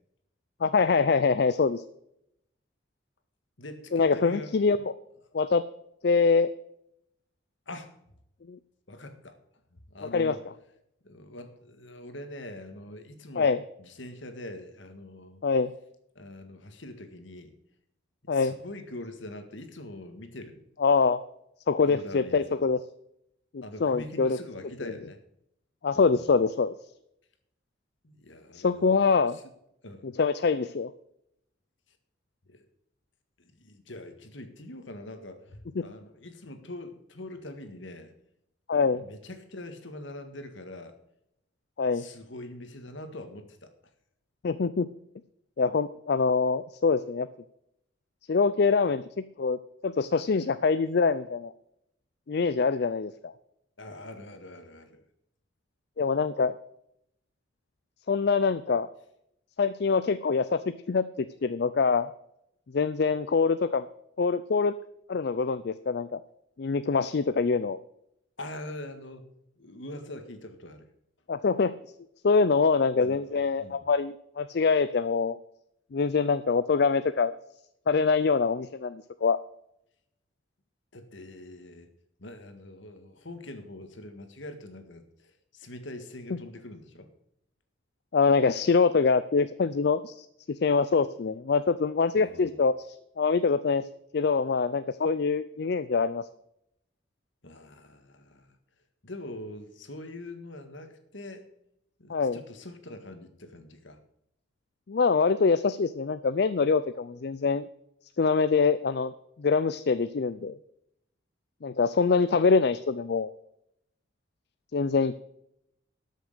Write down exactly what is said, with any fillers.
あ、はいはいはいはいはい、そうです。で、結なんか踏局、切を渡って、あ、わかった。あわかりますの、か？わ、俺ね、あの、いつもはい、自転車で、あの、はい、あの走るときに、はい。すごい行列だなといつも見てる。ああ、そこあのです。絶ラーメン屋さん。対そこです。いあの、つも踏切のすぐ行列作ってるんで。脇だよね。あ、そうです、そうです、そうです。いやそこー、は、す、うん。めちゃめちゃいいですよ。じゃあ一度行ってみようかな。なんか、あの、いつも通、通るたびにね、はい、めちゃくちゃ人が並んでるから、はい。すごい店だなとは思ってた。いや、ほん、あのーそうですね。やっぱ、二郎系ラーメンって結構、ちょっと初心者入りづらいみたいなイメージあるじゃないですか。あ、あるあるあるある。でもなんか、そんななんか、最近は結構優しくなってきてるのか、全然コールとか、コール、コールあるのご存知ですか？なんか、ニンニクマシーとか言うの。ああ、あの、噂は聞いたことある。あそうそういうのもなんかあの、全然あんうん。まり間違えても、全然なんかお咎めとかされないようなお店なんで、そこは。だって、ま、あの、本家の方はそれ間違えるとなんか冷たい視線が飛んでくるんでしょ？あの、なんか素人がっていう感じの視線はそうですね。まあちょっと間違えてる人、あんま見たことないですけど、まあなんかそういうイメージはあります。ああ、でも、そういうのはなくて、ちょっはい。とソフトな感じって感じか。まあ割と優しいですね。なんか麺の量とかも全然少なめで、あの、グラム指定できるんで、なんかそんなに食べれない人でも全然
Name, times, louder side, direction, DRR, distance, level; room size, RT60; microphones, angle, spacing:
voice 1, 0.6-1.8 3.9-4.8 5.3-5.6 6.0-6.5 8.5-8.6 10.1-10.3 13.4-13.6 15.4-15.7 18.3-18.5 20.8-21.2 21.7-22.8 23.5-24.4 25.8-26.7 28.5-29.4 30.2-30.9 35.8-35.9 38.7-39.0 41.8-42.0 44.4-44.9 45.6-47.3 48.3-49.0 49.4-49.6 49.8-51.5 52.3-53.3 56.0-56.5 58.1-58.9 59.6-60.6 60.9-62.1 62.7-63.8 64.2-64.7 65.1-66.2 66.6-67.8 71.3-71.7 72.2-75.4 75.9-77.3 77.9-79.4 88.1-93.8 94.1-96.2 102.1-102.4 104.9-107.6 108.2-109.1 109.4-110.6 111.6-113.3 114.7-115.2, left 4 dB, 50° left, 13 dB, 0.4 m, -24 dB
voice 2, 3.6-4.5 7.7-7.9 8.9-9.4 9.7-10.4 11.0-13.5 13.8-15.4 16.1-17.5 18.2-20.6 21.8-22.6 23.6-25.2 25.9-26.4 28.0-28.9 29.3-29.4 29.8-30.1 31.9-32.0 32.4-32.7 33.4-38.1 38.7-41.0 41.9-43.7 53.8-55.0 68.4-70.9 73.0-73.9 80.9-81.9 82.2-87.1 92.1-92.6 97.4-98.6 99.0-101.5 102.0-104.0, left 1 dB, 70° left, 8 dB, 1.7 m, -43 dB
13.0 x 6.5 x 6.6 m, 0.77 s
head